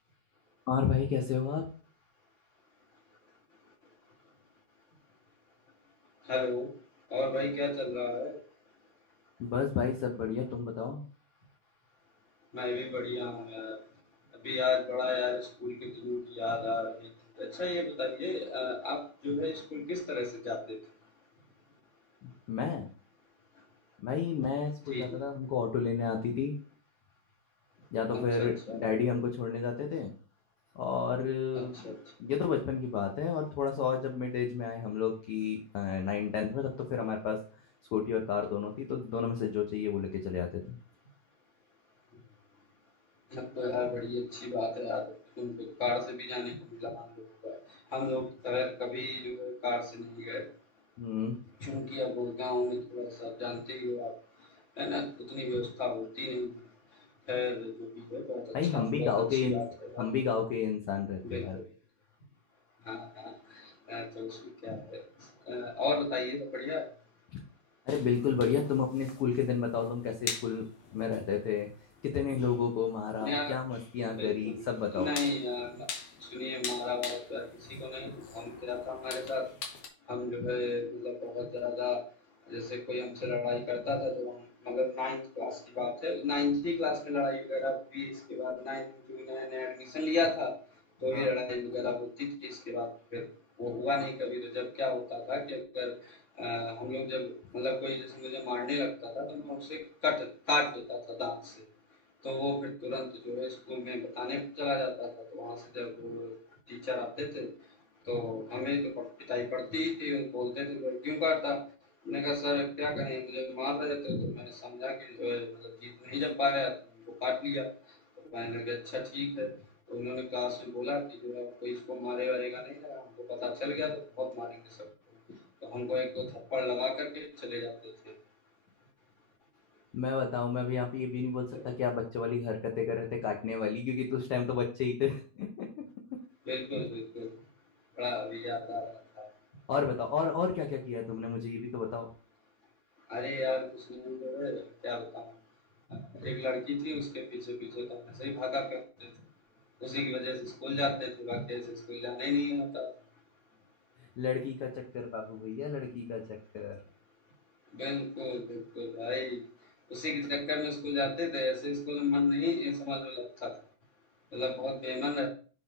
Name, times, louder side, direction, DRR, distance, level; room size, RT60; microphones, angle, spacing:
voice 1, 0.7-1.7 9.4-11.0 22.2-22.9 24.0-26.6 27.9-30.1 30.8-31.9 32.2-37.4 37.9-40.6 51.0-51.4 58.5-59.6 60.0-61.6 67.9-70.6 70.9-71.7 72.0-75.1 91.1-91.3 129.9-135.8 139.7-142.1 154.2-156.8, left 7 dB, 80° left, 3 dB, 1.2 m, -32 dB
voice 2, 6.2-6.7 7.1-8.4 12.5-13.8 14.4-17.1 17.4-20.8 24.9-25.1 28.1-28.8 31.5-32.0 43.3-45.0 45.4-47.1 47.4-47.6 47.9-50.4 51.6-54.1 54.8-56.5 57.3-60.1 61.2-61.6 62.9-65.0 65.5-66.9 73.2-73.6 74.2-74.5 74.9-75.9 76.2-79.5 80.1-82.0 82.5-90.5 91.0-93.3 93.6-101.5 102.2-106.3 106.7-107.5 108.1-111.6 112.0-116.7 117.2-117.7 118.3-119.5 119.9-123.0 123.3-124.6 125.6-127.9 131.5-131.6 136.5-137.3 138.0-138.9 143.1-145.3 145.9-149.1 149.8-152.9 157.7-159.4 159.9-163.5 164.3-165.3, left 3 dB, 35° left, -1 dB, 1.2 m, -34 dB
sound 1, 67.9-79.9, left 6 dB, 65° left, 1.9 m, -45 dB
5.9 x 4.0 x 4.1 m, 0.38 s
omnidirectional pair, 3.5 m